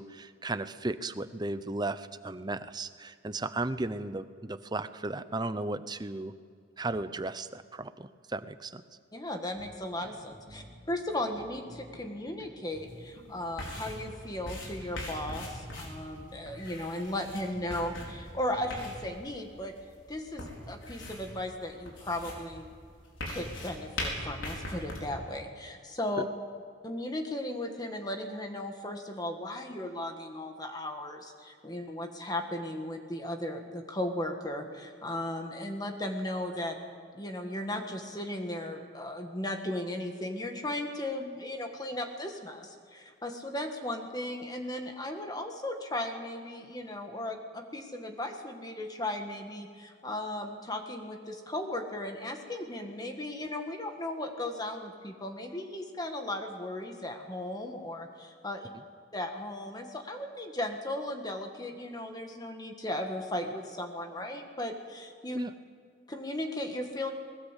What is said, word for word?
kind of fix what they've left a mess. And so I'm getting the the flack for that. I don't know what to how to address that problem, if that makes sense. Yeah, that makes a lot of sense. First of all, you need to communicate uh, how you feel to your boss, um, uh, you know, and let him know, or I shouldn't say need, but this is a piece of advice that you probably could benefit from. Let's put it that way. So communicating with him and letting him know, first of all, why you're logging all the hours, you know, what's happening with the other, the coworker, um, and let them know that, you know, you're not just sitting there, uh, not doing anything. You're trying to, you know, clean up this mess. Uh, so that's one thing. And then I would also try maybe, you know, or a, a piece of advice would be to try maybe um, talking with this coworker and asking him, maybe, you know, we don't know what goes on with people. Maybe he's got a lot of worries at home or uh, Mhm. at home. And so I would be gentle and delicate. You know, there's no need to ever fight with someone, right? But you Yeah. communicate your feelings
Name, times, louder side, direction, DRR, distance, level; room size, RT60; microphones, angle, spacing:
voice 1, 0.0-6.3 6.8-8.8 26.2-26.3 65.3-65.5, right 2 dB, 20° right, 13 dB, 0.7 m, -35 dB
voice 2, 9.1-19.7 20.1-22.7 23.3-26.2 26.8-36.8 37.1-58.7 59.1-65.4 66.1-67.1, left 1 dB, 20° left, 4 dB, 1.7 m, -36 dB
Bass guitar, 9.5-19.1, equal, 50° right, 2.7 m, -52 dB
sound 1, 12.7-25.0, left 1 dB, 85° left, 5.4 m, -42 dB
20.5 x 19.0 x 8.3 m, 2.2 s
head